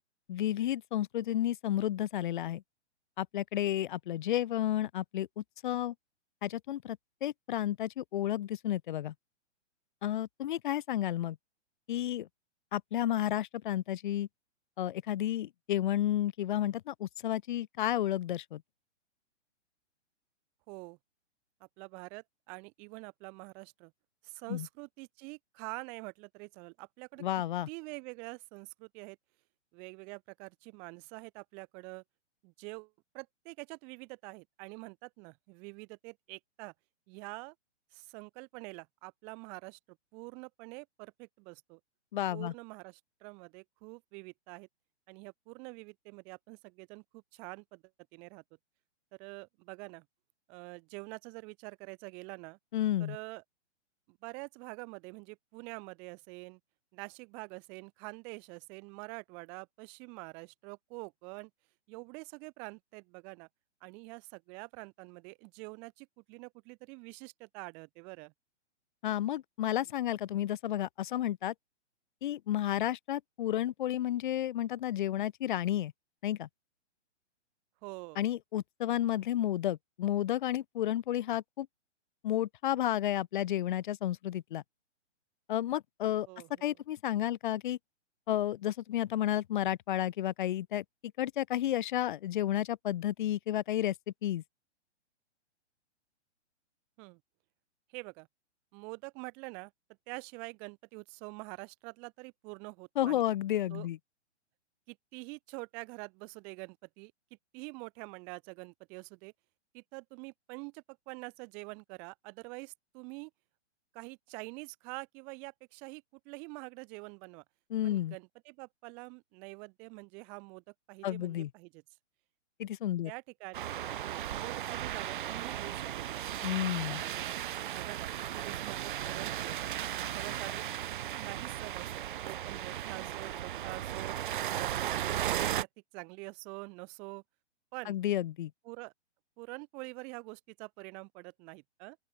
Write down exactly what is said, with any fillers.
विविध संस्कृतींनी समृद्ध झालेला आहे. आपल्याकडे आपलं जेवण, आपले उत्सव ह्याच्यातून प्रत्येक प्रांताची ओळख दिसून येते बघा. अ, तुम्ही काय सांगाल मग, की आपल्या महाराष्ट्र प्रांताची अ, एखादी जेवण किंवा म्हणतात ना, उत्सवाची काय ओळख दर्शवते? हो. आपला भारत आणि इव्हन आपला महाराष्ट्र हं. संस्कृतीची खाण आहे म्हटलं तरी चालेल. आपल्याकडे वाह! वाह! किती वेगवेगळ्या संस्कृती आहेत. वेगवेगळ्या प्रकारची माणसं आहेत आपल्याकडं. जे प्रत्येक ह्याच्यात विविधता आहेत आणि म्हणतात ना, विविधतेत एकता ह्या संकल्पनेला आपला महाराष्ट्र पूर्णपणे परफेक्ट बसतो. वाह! वाह! पूर्ण महाराष्ट्रामध्ये खूप विविधता आहेत आणि ह्या पूर्ण विविधतेमध्ये आपण सगळेजण खूप छान पद्धतीने राहतो. तर अ, बघा ना, अ, जेवणाचा जर विचार करायचा गेला ना, तर हं. अ, बऱ्याच भागामध्ये म्हणजे पुण्यामध्ये असेल, नाशिक भाग असेल, खानदेश असेल, मराठवाडा, पश्चिम महाराष्ट्र, कोकण एवढे सगळे प्रांत आहेत बघा ना आणि ह्या सगळ्या प्रांतांमध्ये जेवणाची कुठली ना कुठली तरी विशिष्टता आढळते बरं. हां, मग मला सांगाल का तुम्ही जसं बघा असं म्हणतात, की महाराष्ट्रात पुरणपोळी म्हणजे म्हणतात ना जेवणाची राणी आहे, नाही का? हो. आणि उत्सवांमधले मोदक. मोदक आणि पुरणपोळी हा खूप मोठा भाग आहे आपल्या जेवणाच्या संस्कृतीतला. अ, मग अ, हो, असं काही हो. तुम्ही सांगाल का, की अ, जसं तुम्ही आता म्हणालात मराठवाडा किंवा काही त्या तिकडच्या काही अशा जेवणाच्या पद्धती किंवा काही रेसिपीज? हं. हे बघा, मोदक म्हटलं ना, तर त्याशिवाय गणपती उत्सव महाराष्ट्रातला तरी पूर्ण होत हो, हो. नाही. अगदी, तो अगदी. कितीही छोट्या घरात बसू दे गणपती, कितीही मोठ्या मंडळाचा गणपती असू दे, तिथं तुम्ही पंचपक्वान्नाचं जेवण करा. अदरवाईज तुम्ही काही चायनीज खा किंवा यापेक्षाही कुठलंही महागडं जेवण बनवा. पण हं. गणपती बाप्पाला नैवेद्य म्हणजे हा मोदक पाहिजे म्हणजे अगदी. पाहिजेच. किती सुंदर. त्या ठिकाणी गोड कमी जादा कमीही होऊ शकेल. हं. बघा ना, तेच म्हटलं पुरणपोळी. पुरणपोळी कुठलाही सण असो, तो पण मोठा असो, छोटा असो, परिस्थिती आर्थिक चांगली असो, नसो, पण अगदी, अगदी. पुर पुरणपोळीवर ह्या गोष्टीचा परिणाम पडत नाहीत.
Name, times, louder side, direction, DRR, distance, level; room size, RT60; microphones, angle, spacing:
voice 1, 0.3-2.6 3.2-5.9 6.4-9.1 10.0-11.4 11.9-12.3 12.7-14.3 14.8-18.6 24.5-24.7 27.2-27.7 42.1-42.5 52.7-53.2 69.0-71.5 72.2-75.9 76.2-76.5 78.2-81.7 82.2-84.6 85.5-86.3 86.6-87.8 88.3-90.8 91.2-93.9 94.2-94.4 103.0-104.0 117.7-118.1 121.0-121.5 122.6-123.1 126.4-127.0 137.9-138.5, left 12 dB, 45° left, 1.1 m, -32 dB
voice 2, 20.7-21.0 21.8-23.9 24.2-27.2 27.7-29.2 29.7-32.0 32.4-36.7 37.1-37.5 37.9-41.8 42.3-44.7 45.1-47.8 48.1-48.4 49.2-50.0 50.5-52.6 53.0-53.4 54.1-56.6 56.9-61.5 61.9-63.5 63.8-68.3 77.8-78.2 86.3-86.7 97.0-97.2 97.9-98.3 98.7-99.7 100.1-103.2 103.7-103.9 104.9-107.1 107.5-109.3 109.7-113.3 113.9-117.4 117.8-121.8 123.0-123.8 124.0-126.2 127.0-129.6 130.1-130.7 131.2-134.2 134.4-135.7 135.9-137.2 137.7-138.0 138.6-138.9 139.4-142.0, right 32 dB, 5° right, 0.3 m, -46 dB
sound 1, 123.5-135.6, right 11 dB, 45° right, 0.9 m, -36 dB
open air
figure-of-eight pair, 120°, 35 cm